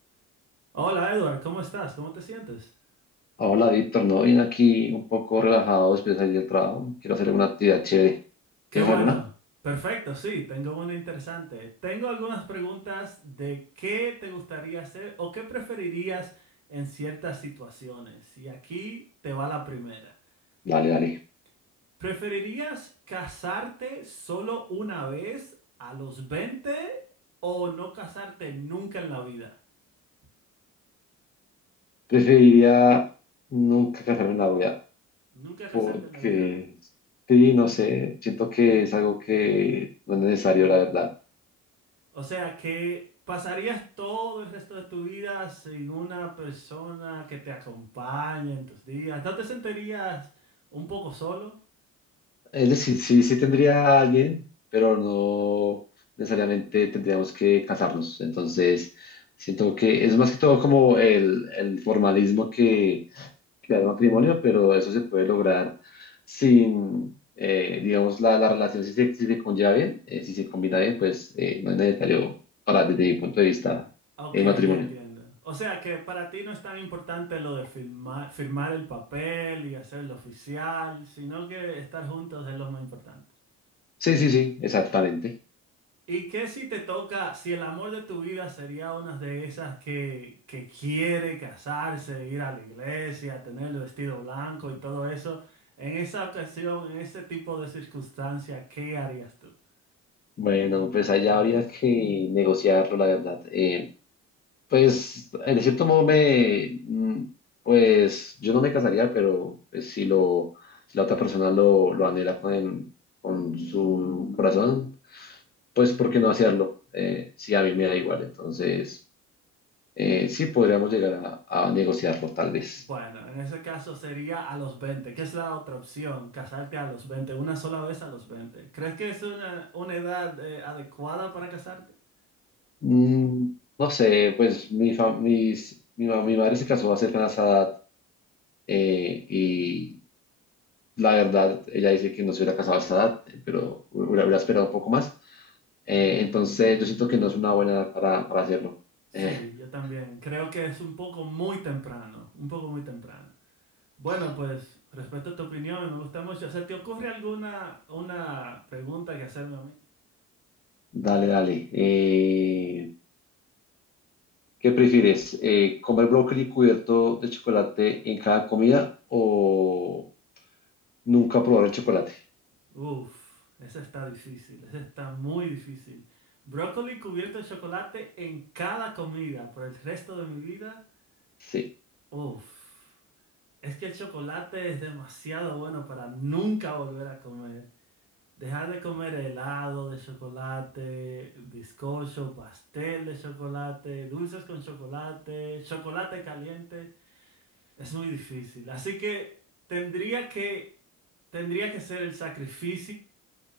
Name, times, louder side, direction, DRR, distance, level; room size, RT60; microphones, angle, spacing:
voice 1, 0.7-2.7 8.7-9.3 9.6-16.3 16.7-20.1 22.0-25.5 25.8-27.0 27.4-29.5 35.3-36.6 42.1-50.3 50.7-51.5 74.2-83.2 86.1-95.5 95.8-99.5 122.9-131.8 149.1-153.2 154.0-159.7 172.7-173.3 173.6-176.0 176.5-180.8 182.1-182.7 183.6-187.6 188.4-196.9 197.8-199.3 199.7-200.7 201.3-202.9, right 4 dB, 60° right, 2 dB, 1.0 m, -34 dB
voice 2, 3.4-8.2 8.7-9.2 20.7-21.2 32.1-33.0 33.5-34.8 35.7-36.7 37.3-41.1 52.5-54.4 54.7-55.8 56.2-63.3 63.7-65.7 66.0-67.1 67.4-72.3 72.7-73.8 74.3-74.9 84.0-85.3 100.4-103.9 104.7-107.3 107.7-110.5 110.9-112.8 113.2-114.9 115.1-115.3 115.8-119.0 120.0-122.8 132.8-133.5 133.8-137.7 138.7-139.9 141.0-143.1 143.5-145.1 145.9-148.7 149.1-149.4 160.9-162.9 164.6-170.0 171.1-172.2 181.5-181.7, left 5 dB, 30° left, 4 dB, 0.5 m, -22 dB
2.8 x 2.2 x 2.6 m, 0.34 s
cardioid pair, 90°, 30 cm